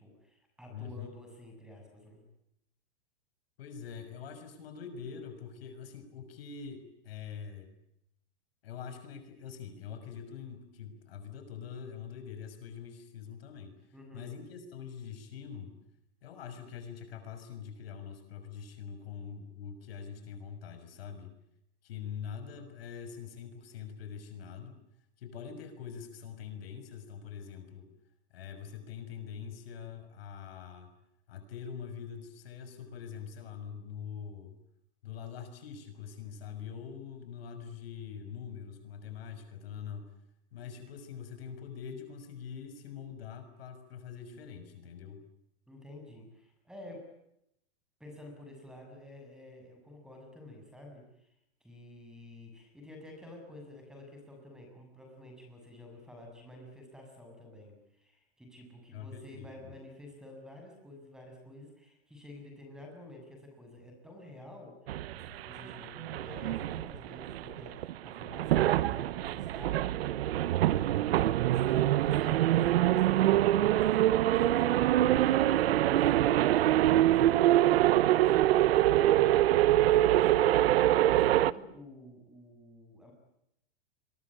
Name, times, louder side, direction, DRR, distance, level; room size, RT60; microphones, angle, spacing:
voice 1, 0.0-2.3 13.9-14.3 45.7-47.0 48.0-51.3 51.6-64.8 65.1-83.1, left 1 dB, ahead, 3 dB, 7.2 m, -50 dB
voice 2, 0.7-1.2 3.6-7.7 8.6-15.7 16.2-21.3 21.8-24.8 25.2-27.9 28.3-30.9 31.3-34.5 35.0-40.1 40.5-45.2 58.9-59.7, left 7 dB, 70° left, 8 dB, 6.4 m, -44 dB
sound 1, 64.9-81.5, right 13 dB, 70° right, 1.0 m, -25 dB
27.5 x 23.0 x 8.9 m, 0.80 s
supercardioid pair, 155°, 31 cm